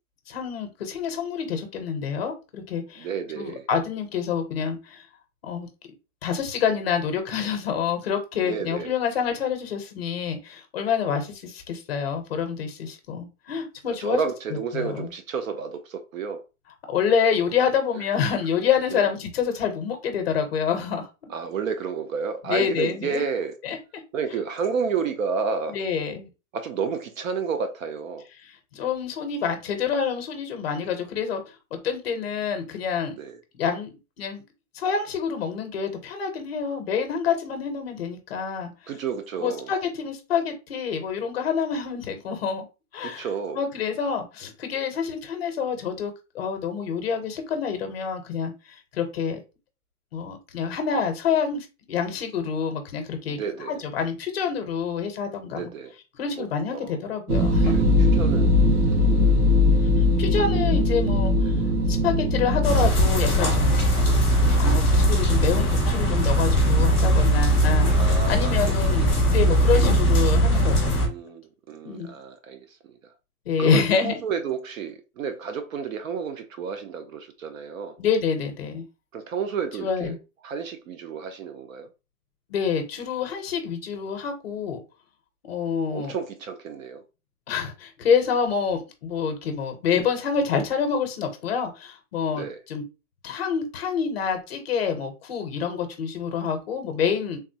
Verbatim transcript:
상 그 생일 선물이 되셨겠는데요. 그렇게 두 네네. 아드님께서 그냥 어 이렇게 다섯 시간이나 노력하셔서 그렇게 그냥 네네. 훌륭한 상을 차려 주셨으니 얼마나 맛있으시겠어요. 보람도 있으시고. 정말 아 저랑 좋아하셨을 제 것 동생은 좀 같아요. 지쳐서 맛없었고요. 원래 요리하다 보면 요리하는 네. 사람은 지쳐서 잘 못 먹게 되더라고요. 아 원래 그런 건가요? 아이 근데 네네네. 이게 선생님 그 한국 요리가 네. 아 좀 너무 귀찮은 것 같아요. 좀 손이 많 제대로 하려면 손이 좀 많이 가죠. 그래서 어떤 때는 그냥 네. 양 그냥 서양식으로 먹는 게 더 편하긴 해요. 메인 한 가지만 해 놓으면 되니까. 그쵸, 뭐 그쵸. 스파게티는 스파게티 뭐 요런 거 하나만 하면 되고. 그쵸. 어 그래서 그게 사실 편해서 저도 어 너무 요리하기 싫거나 이러면 그냥 그렇게 뭐 그냥 하나 서양 양식으로 뭐 그냥 그렇게 네네. 하죠. 아니면 퓨전으로 해서 하든가 뭐 네네. 그런 식으로 어 많이 하게 어 되더라고요. 아 퓨전은 퓨전은 인제 뭐 스파게티를 하더라도 약간 좀 뭐 고수를 좀 매운 고추를 좀 넣어 가지고 한다거나 아. 아니면은 네 뭐 그런 식으로 하는 거죠. 음. 음. 음. 아 알겠습니다. 그러면 네. 평소에도 혹시 근데 가족분들이 한국 음식 좋아하신다 그러셨잖아요. 네네네네. 그럼 평소에도 이렇게 좋아해요. 한식 위주로 하시는 건가요? 네. 주로 한식 위주로 하고 어 엄청 귀찮겠네요. 그래서 뭐 뭐 이렇게 뭐 매번 상을 잘 차려 먹을 수는 없고요. 뭐 네. 좀 탕 탕이나 찌개 뭐 국 이런 거 중심으로 하고 뭐 메인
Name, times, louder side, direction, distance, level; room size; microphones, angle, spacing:
voice 1, 0.3-3.1 3.3-5.0 5.4-5.7 6.2-14.2 14.7-15.1 16.9-21.1 22.4-23.2 23.6-24.0 25.7-26.3 28.4-31.4 31.8-33.2 33.6-34.4 34.7-38.7 39.4-42.6 42.9-43.3 43.5-49.4 50.1-53.4 53.7-55.7 56.2-57.7 60.2-61.5 61.9-63.8 64.6-67.9 68.3-71.0 71.8-72.1 73.5-74.2 78.0-78.8 79.8-80.2 82.5-84.8 85.4-86.2 87.5-92.8 93.2-97.4, left 6 dB, 40° left, 0.6 m, -27 dB
voice 2, 3.0-3.7 8.4-8.9 14.0-16.4 18.9-19.1 21.3-23.6 24.1-25.8 26.5-28.3 33.2-33.4 38.9-39.7 43.0-43.6 53.3-53.8 55.5-55.9 56.4-57.1 57.6-58.9 59.1-59.3 61.4-61.5 67.9-69.1 70.9-73.0 73.6-78.0 79.1-80.2 80.4-81.9 85.9-87.0 92.3-92.6, right 6 dB, 60° right, 0.5 m, -31 dB
sound 1, 57.3-62.9, left 2 dB, 85° right, 1.0 m, -20 dB
sound 2, 62.6-71.1, equal, 5° left, 0.6 m, -20 dB
3.5 x 2.0 x 2.7 m
hypercardioid pair, 175°, 45 cm